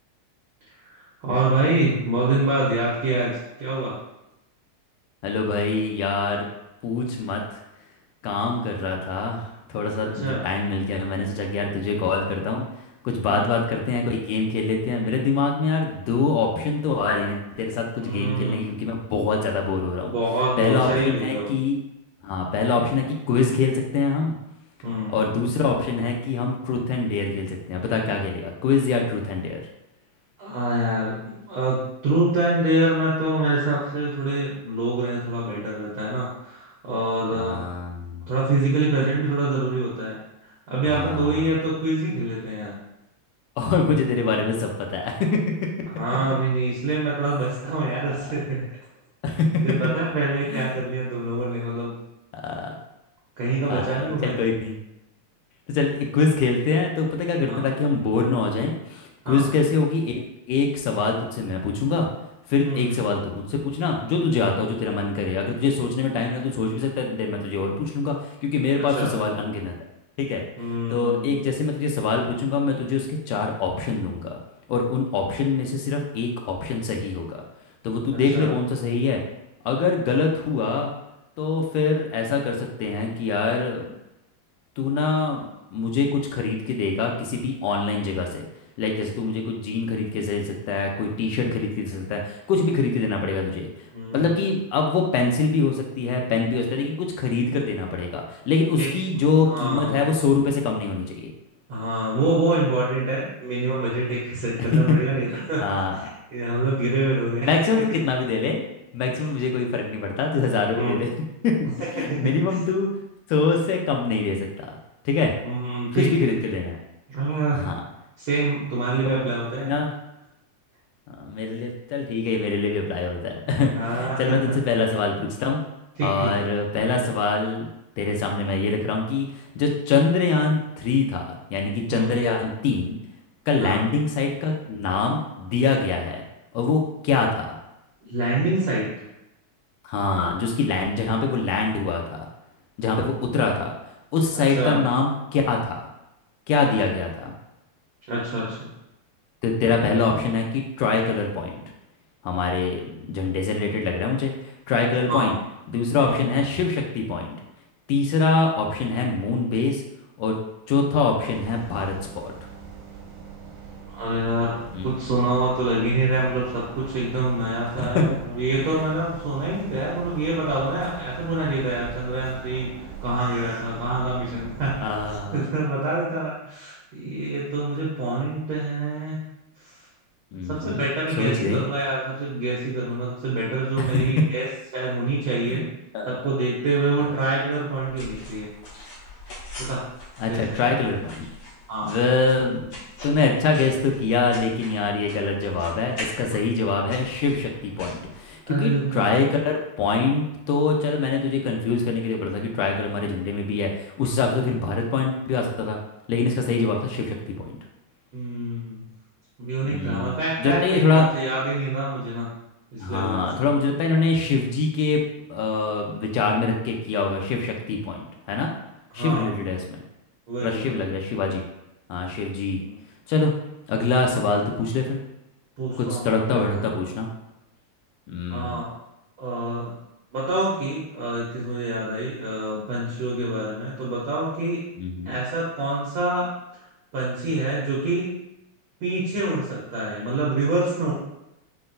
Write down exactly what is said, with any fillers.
और भाई बहुत दिन बाद याद किया, आज क्या हुआ? हेलो भाई यार, पूछ मत। काम कर रहा था थोड़ा सा, अच्छा। जब टाइम मिल गया तो मैंने सोचा कि यार तुझे कॉल करता हूँ। कुछ बात बात करते हैं, कोई गेम खेल लेते हैं। मेरे दिमाग में यार दो ऑप्शन तो आ रहे हैं तेरे साथ कुछ गेम खेलने की, हम्म। क्योंकि मैं बहुत ज़्यादा बोर हो रहा हूँ। बहुत पहला बहुत सही ऑप्शन बोल है रहे हो। कि हाँ, पहला ऑप्शन है कि क्विज खेल सकते हैं हम। हम्म। और दूसरा ऑप्शन है कि हम ट्रूथ एंड डेयर खेल सकते हैं। पता क्या खेलेगा, क्विज या ट्रूथ एंड डेयर? हाँ यार, ट्रूथ एंड डेयर में तो मेरे हिसाब से थोड़े लोग रहें थोड़ा बेटर रहता है ना। और अ, हाँ। थोड़ा फिजिकली प्रेजेंट भी थोड़ा जरूरी होता है। अभी आपने दो ही है हाँ, तो क्विज ही खेल लेते हैं यार। और मुझे तेरे बारे में सब पता है। हाँ, नहीं नहीं, इसलिए मैं थोड़ा बचता हूँ यार उससे। मुझे पता है पहले ही क्या कर दिया तुम लोगों ने, मतलब आ, कहीं का बचा नहीं आ, हूँ चल मैं। कोई नहीं। तो चल क्विज खेलते हैं। तो पता क्या करते हैं हाँ। ताकि हम बोर ना हो जाएं। क्विज हाँ। कैसे होगी, एक एक सवाल तुझसे मैं पूछूंगा, फिर एक हम्म। सवाल तू मुझसे पूछना, जो तुझे आता हो, जो तेरा मन करे। अगर तुझे सोचने में टाइम है तो सोच भी सकता है, देन मैं तुझे और पूछ लूंगा, क्योंकि मेरे पास अच्छा। तो सवाल अनगिनत है। ठीक है। तो हम्म। एक जैसे मैं तुझे सवाल पूछूंगा, मैं तुझे उसके चार ऑप्शन दूंगा, और उन ऑप्शन में से सिर्फ एक ऑप्शन सही होगा। तो वो तू देख अच्छा। ले कौन सा सही है। अगर गलत हुआ तो फिर ऐसा कर सकते हैं कि यार तू ना मुझे कुछ खरीद के देगा किसी भी ऑनलाइन जगह से। लाइक जैसे तू मुझे कुछ जीन खरीद के दे सकता है, कोई टी शर्ट खरीद के दे सकता है, कुछ भी खरीद के देना पड़ेगा तुझे। मतलब कि हम्म। अब वो पेंसिल भी हो सकती है, पेन भी हो सकता है, लेकिन कुछ खरीद कर देना पड़ेगा। लेकिन एक। उसकी जो कीमत है हाँ। वो सौ रुपये से कम नहीं होनी चाहिए। हाँ, वो वो इम्पोर्टेंट है। मिनिमम बजट एक सेट करना पड़ेगा, नहीं तो हाँ, ये हम लोग गिरे हुए लोग मैक्सिमम तू हैं। कितना भी दे ले, मैक्सिमम मुझे कोई फर्क नहीं पड़ता, तू हज़ार रुपये दे हम्म। दे। मिनिमम तू सौ से कम नहीं दे सकता। ठीक है। हम्म, कुछ भी ठीक। खरीद के देना है। हाँ। हाँ। सेम तुम्हारे लिए भी अप्लाई होता है। ना। हाँ, मेरे लिए चल ठीक है, मेरे लिए भी अप्लाई होता है। चल मैं तुझसे हाँ। पहला सवाल पूछता हूँ। ठीक ठीक ठीक। और पहला सवाल तेरे सामने मैं ये रख रहा हूँ कि जो चंद्रयान थ्री था, यानी कि हम्म। चंद्रयान तीन का हाँ। लैंडिंग साइट का नाम दिया गया है, और वो क्या था? Landing site. हाँ, जो उसकी लैंड, जहाँ पे वो लैंड हुआ था, जहाँ पे वो उतरा था, उस साइट अच्छा का नाम क्या था? क्या दिया गया था? अच्छा अच्छा। तो तेरा पहला ऑप्शन है कि ट्राई कलर पॉइंट, हमारे झंडे से रिलेटेड लग रहा है मुझे, ट्राई कलर हाँ। पॉइंट। दूसरा ऑप्शन है शिव शक्ति पॉइंट। तीसरा ऑप्शन है मून बेस। और चौथा ऑप्शन है भारत स्पॉट। हाँ यार, हम्म, कुछ सुना हुआ तो लग ही नहीं रहा, मतलब सब कुछ एकदम नया सा है। ये तो मैंने सुना ही नहीं था यार, मतलब ये बता दो ना, ऐसे होना चाहिए था यार। चंद्रयान थ्री कहाँ गया था, कहाँ का मिशन था? आ, तो बता देता ना। ये तो मुझे पॉइंट है। सबसे हम्म, बेटर सोच गेस ले। करूंगा यार, सबसे गेस ही करूंगा, सबसे बेटर जो मेरी गेस शायद होनी चाहिए सबको देखते हुए, वो ट्राई कलर पॉइंट ही होनी चाहिए। बता। अच्छा, गेस। ट्राई कलर हाँ। पॉइंट। तूने अच्छा गेस तो किया, लेकिन यार ये गलत जवाब है। इसका सही जवाब है शिव शक्ति पॉइंट। क्योंकि अरे ट्राई भाई। कलर पॉइंट तो चल, मैंने तुझे कंफ्यूज करने के लिए बोला था कि ट्राई कलर हमारे झंडे में भी है, उस हिसाब से फिर भारत पॉइंट भी आ सकता था, लेकिन इसका सही जवाब था शिव शक्ति पॉइंट। हम्म। यूनिक था, हम्म, मतलब जो है एग्जैक्ट ये थोड़ा, एकदम से याद ही नहीं था मुझे ना, इसलिए बोला। हाँ थोड़ा मुझे लगता है इन्होंने शिव जी के अ, विचार में रख के किया होगा शिव शक्ति पॉइंट, है ना? शिव हाँ। रिलेटेड है इसमें, वही थोड़ा शिव वही। लग रहा है, शिवाजी। हाँ, शिव जी। चलो, अगला सवाल तो पूछ ले फिर। पूछता कुछ हूँ तड़कता मैं। भड़कता पूछना। हम्म, हाँ। अ, बताओ कि अ, एक चीज मुझे याद आई अ, पंछियों के बारे में, तो बताओ कि हम्म, ऐसा कौन सा पंछी है जो कि पीछे उड़ सकता है, मतलब रिवर्स में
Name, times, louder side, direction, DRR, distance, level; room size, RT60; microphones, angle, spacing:
voice 1, 0.8-3.9 10.2-10.4 13.2-13.5 18.0-18.6 20.1-21.5 24.8-25.2 30.4-37.7 38.3-42.8 45.9-48.6 49.6-52.0 53.4-54.4 57.5-57.6 59.2-59.4 62.6-63.0 68.9-69.1 70.6-71.4 78.3-78.5 93.9-94.5 98.8-98.9 99.5-100.0 101.7-105.6 106.0-107.5 110.8-111.0 112.1-112.6 115.4-116.3 117.1-117.6 118.2-119.8 123.7-124.4 126.0-126.3 131.9-132.1 133.6-133.9 138.0-138.9 144.5-144.8 148.1-148.7 155.1-155.3 156.0-156.3 163.9-172.7 173.0-174.7 175.3-179.2 179.6-179.8 180.5-184.5 184.7-185.7 186.1-188.5 189.6-189.8 190.3-190.7 191.7-192.0 198.5-199.2 208.1-208.8 209.4-212.3 212.7-213.3 218.9-219.3 220.3-220.8 222.6-222.8 225.6-226.6 228.3-228.7 229.2-229.7 230.1-234.6 235.1-236.3 236.9-238.1 238.8-240.9, right 2 dB, 70° right, -6 dB, 1.3 m, -26 dB
voice 2, 5.2-6.5 6.8-7.4 8.2-12.6 13.0-20.1 20.6-21.8 22.2-24.3 25.1-29.6 37.3-38.2 40.9-41.5 43.6-45.7 48.1-48.2 49.2-49.6 50.4-50.7 52.4-52.7 53.7-54.8 55.7-60.2 60.5-62.1 62.5-69.7 70.2-70.4 70.9-74.4 74.7-77.4 77.8-79.2 79.6-80.9 81.4-83.9 84.8-88.5 88.8-93.9 94.1-101.3 104.9-105.0 105.2-106.0 107.4-108.6 108.9-111.1 111.4-112.9 113.3-114.8 115.0-115.3 115.9-116.8 117.5-117.7 119.0-119.3 119.6-119.9 121.2-125.6 126.0-127.7 128.0-133.0 133.5-136.2 136.5-137.6 139.8-142.2 142.8-143.7 144.1-145.8 146.5-147.3 149.4-151.6 152.2-155.4 155.7-157.4 157.9-159.8 160.2-160.4 160.7-162.3 164.7-164.9 167.8-168.0 168.5-168.8 174.8-175.5 180.3-180.9 181.2-181.6 183.8-184.0 185.5-185.6 185.9-186.3 187.0-187.1 190.2-191.3 191.9-192.8 193.0-205.8 206.1-207.6 209.6-211.1 212.8-215.0 215.3-218.5 218.9-219.6 220.4-221.4 221.9-222.6 223.1-223.3 223.7-225.0 225.8-227.1 228.1-228.6 234.8-235.2, left 4 dB, 80° left, 2 dB, 1.5 m, -24 dB
sound 1, 161.3-175.2, right 5 dB, 85° right, 2.0 m, -41 dB
sound 2, 187.5-198.8, left 1 dB, 60° left, 2.2 m, -42 dB
5.7 x 2.2 x 2.6 m, 0.90 s
omnidirectional pair, 3.4 m